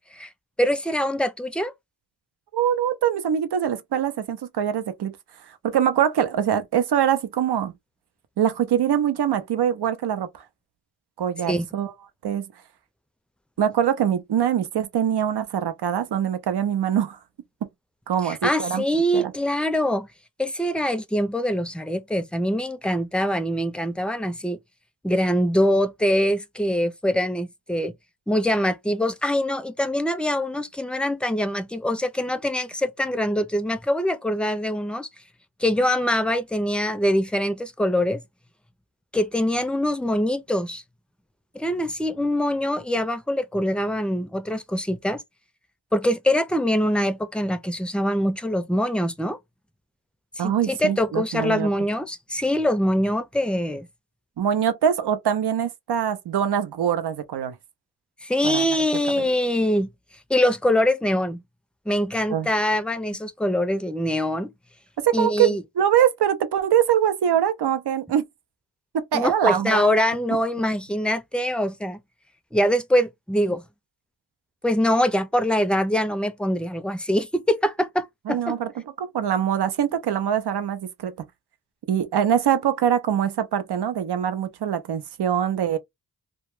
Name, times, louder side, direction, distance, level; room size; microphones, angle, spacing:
voice 1, 0.6-1.7 11.5-11.7 18.2-20.1 20.4-24.6 25.0-27.9 28.3-35.1 35.6-38.2 39.1-40.8 41.5-45.2 45.9-49.4 50.4-53.9 58.2-59.9 60.3-61.4 61.9-64.5 65.1-65.6 69.1-72.0 72.5-73.6 74.6-78.6, equal, 5° left, 0.5 m, -23 dB
voice 2, 2.5-5.1 5.6-7.7 8.4-10.4 11.2-11.9 12.2-12.5 13.6-17.2 18.1-18.8 19.1-19.3 50.4-51.7 54.4-57.6 58.4-58.7 59.2-59.3 62.3-62.5 65.0-68.2 68.9-69.9 78.3-78.7 79.0-81.1 81.9-85.8, right 9 dB, 80° right, 0.6 m, -23 dB
2.3 x 2.1 x 3.1 m
cardioid pair, 50°, 39 cm